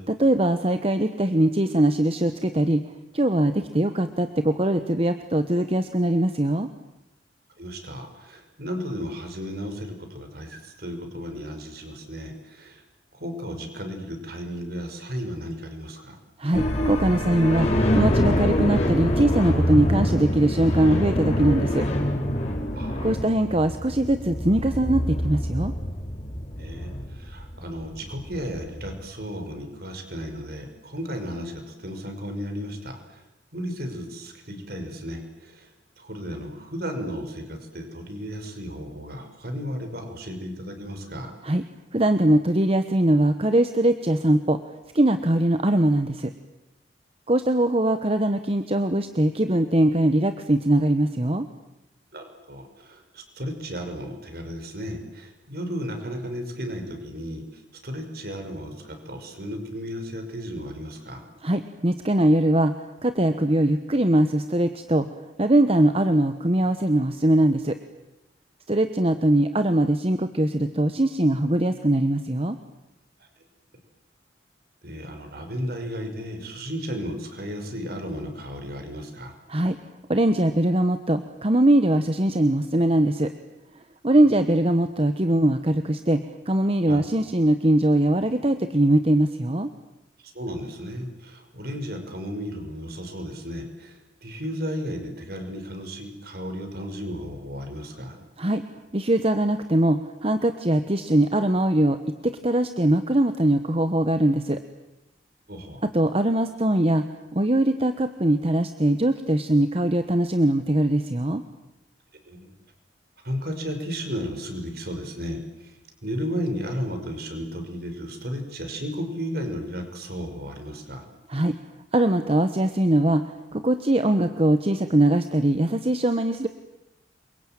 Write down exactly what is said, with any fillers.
例えば再会できた日に小さな印をつけたり、今日はできてよかったって心でつぶやくと続けやすくなりますよ。かりました。何度でも始め直せることが大切という言葉に安心しますね。効果を実感できるタイミングやサインは何かありますか？はい、効果のサインは気持ちが軽くなったり、小さなことに感謝できる瞬間が増えた時なんです。こうした変化は少しずつ積み重なっていきますよ。えー、あの自己ケアやリラックス方法に詳しくないので、今回の話がとても参考になりました。無理せず続けていきたいですね。ところであの普段の生活で取り入れやすい方法が他にもあれば教えていただけますか？はい、普段でも取り入れやすいのは軽いストレッチや散歩、好きな香りのアロマなんです。こうした方法は体の緊張をほぐして気分転換やリラックスにつながりますよ。なるほど。ストレッチやアロマも手軽ですね。夜なかなか寝つけないときにストレッチやアロマを使ったおすすめの組み合わせや手順はありますか？はい、寝つけない夜は肩や首をゆっくり回すストレッチとラベンダーのアロマを組み合わせるのがおすすめなんです。ストレッチの後にアロマで深呼吸すると心身がほぐれやすくなりますよ。で、あのラベンダー以外で初心者にも使いやすいアロマの香りはありますか？はい、オレンジやベルガモット、カモミールは初心者にもおすすめなんです。オレンジやベルガモットは気分を明るくして、カモミールは心身の緊張を和らげたい時に向いていますよ。そうなんですね。オレンジやカモミールも良さそうですね。ディフューザー以外で手軽に楽しい香りを楽しむ方法はありますか？はい、ディフューザーがなくてもハンカチやティッシュにアロマオイルを一滴垂らして枕元に置く方法があるんです。あとアロマストーンやお湯を入れたカップに垂らして蒸気と一緒に香りを楽しむのも手軽ですよ。ハンカチやティッシュならすぐできそうですね。寝る前にアロマと一緒に取り入れるストレッチや深呼吸以外のリラックス方法はありますか？はい、アロマと合わせやすいのは心地いい音楽を小さく流したり優しい照明にする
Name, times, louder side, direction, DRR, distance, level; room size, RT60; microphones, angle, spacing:
voice 1, 0.1-2.8 3.1-6.7 16.4-21.8 23.0-25.7 41.4-41.6 41.9-46.3 47.3-51.5 61.4-62.7 63.0-65.1 65.4-67.7 68.7-72.6 79.5-79.8 80.1-83.3 84.0-89.7 98.4-98.6 98.9-102.0 102.2-104.6 105.9-107.0 107.3-111.4 121.3-121.5 121.9-126.5, right 1 dB, 30° right, 9 dB, 1.1 m, -21 dB
voice 2, 7.6-12.8 13.1-16.2 22.7-23.1 26.6-33.2 33.5-35.7 36.0-41.3 52.1-61.2 73.2-73.3 74.8-79.3 86.9-87.0 90.2-98.2 105.5-105.8 112.3-112.5 113.2-121.1, equal, 55° right, 5 dB, 5.6 m, -34 dB
sound 1, 16.5-29.0, equal, 35° left, 5.0 m, -26 dB
27.5 x 23.5 x 9.0 m, 0.93 s
head